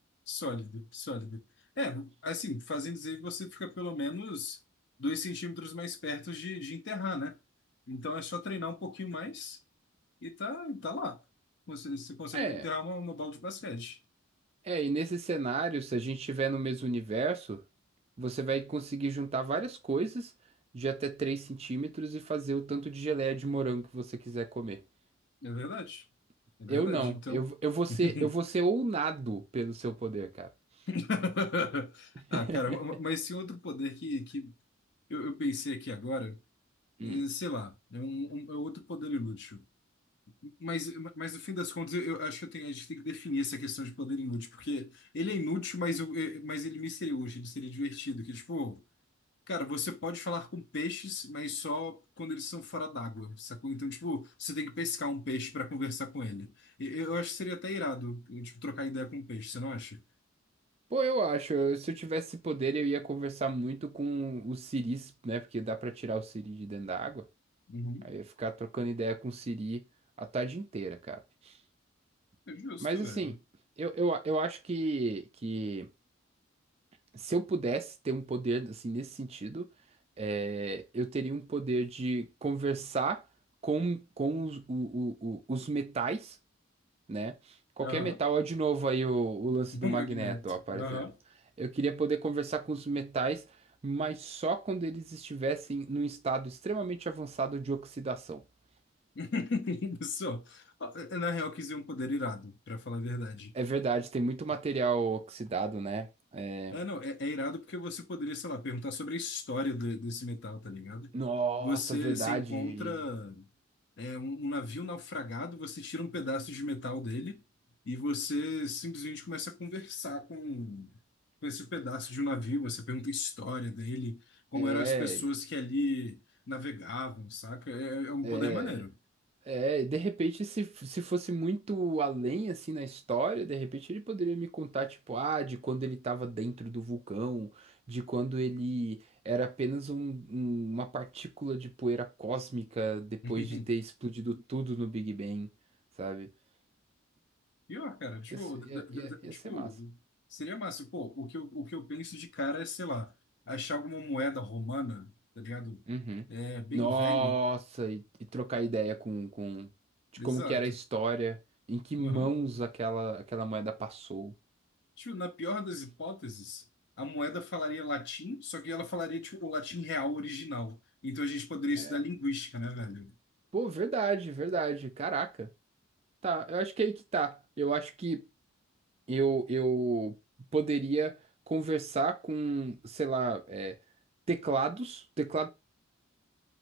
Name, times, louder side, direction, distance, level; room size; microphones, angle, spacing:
voice 1, 0.3-1.4 1.8-4.6 5.0-7.4 7.9-9.6 10.2-11.2 11.7-14.0 25.4-26.0 26.6-27.4 27.9-28.3 30.9-34.5 35.1-36.4 37.0-39.6 40.4-48.8 49.5-60.0 67.7-68.1 72.5-73.3 87.8-88.2 89.7-91.2 99.2-103.5 106.7-111.1 111.6-113.5 114.0-117.4 117.9-120.9 121.4-124.2 124.5-126.2 126.5-128.9 143.2-143.7 147.7-150.0 150.3-153.1 153.5-155.8 156.3-157.4 160.2-160.6 162.0-162.3 165.0-166.6 167.0-170.8 171.0-173.1, left 2 dB, 55° left, 0.6 m, -36 dB
voice 2, 12.3-12.6 14.6-17.6 18.2-20.3 20.7-24.8 26.7-30.5 32.3-32.8 37.0-37.2 60.9-67.2 68.0-69.8 70.2-71.2 72.8-73.4 73.8-75.9 77.1-79.7 80.2-83.2 83.6-86.4 87.1-87.4 87.8-91.0 91.6-93.4 93.8-98.4 103.5-106.8 111.1-113.0 124.6-125.2 128.2-128.7 129.5-145.5 146.0-146.3 148.3-149.7 155.9-156.3 156.7-158.0 158.3-159.7 160.2-161.4 161.7-164.3 173.5-175.5 176.2-178.3 179.1-180.2 180.5-181.2 181.5-183.7 184.3-185.5, right 3 dB, 30° right, 0.3 m, -32 dB
2.6 x 2.5 x 3.1 m
head